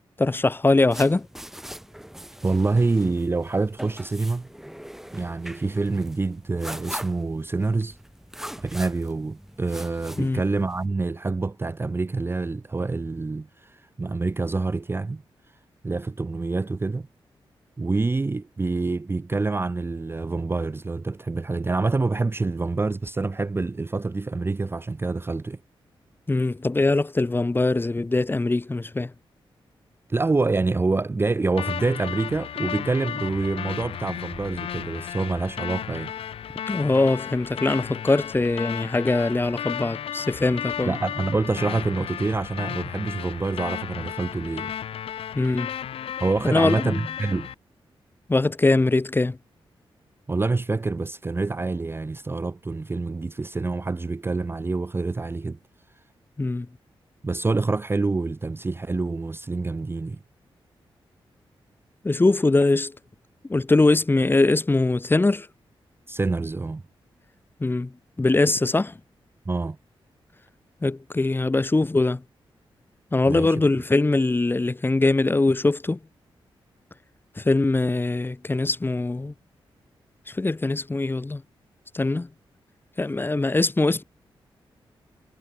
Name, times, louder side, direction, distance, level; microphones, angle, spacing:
voice 1, 0.2-1.3 10.2-10.4 26.3-29.1 36.7-41.0 45.3-45.7 46.5-47.1 48.3-49.4 56.4-56.7 62.0-63.0 63.5-65.5 67.6-67.9 68.2-68.9 70.8-72.2 73.1-76.0 77.4-79.3 80.3-81.4 81.9-82.3 83.0-84.0, left 2 dB, 20° left, 1.0 m, -22 dB
sound 1, 0.9-10.8, equal, 5° right, 2.1 m, -41 dB
voice 2, 2.4-4.5 5.1-8.0 8.6-15.2 15.8-17.1 17.8-25.6 30.1-36.1 40.8-44.7 46.2-47.5 50.3-55.6 57.2-60.2 66.1-66.8 69.5-69.8 73.2-73.6, right 3 dB, 25° right, 0.6 m, -26 dB
sound 2, 31.6-47.5, left 9 dB, 80° left, 0.6 m, -34 dB
cardioid pair, 75°, 10 cm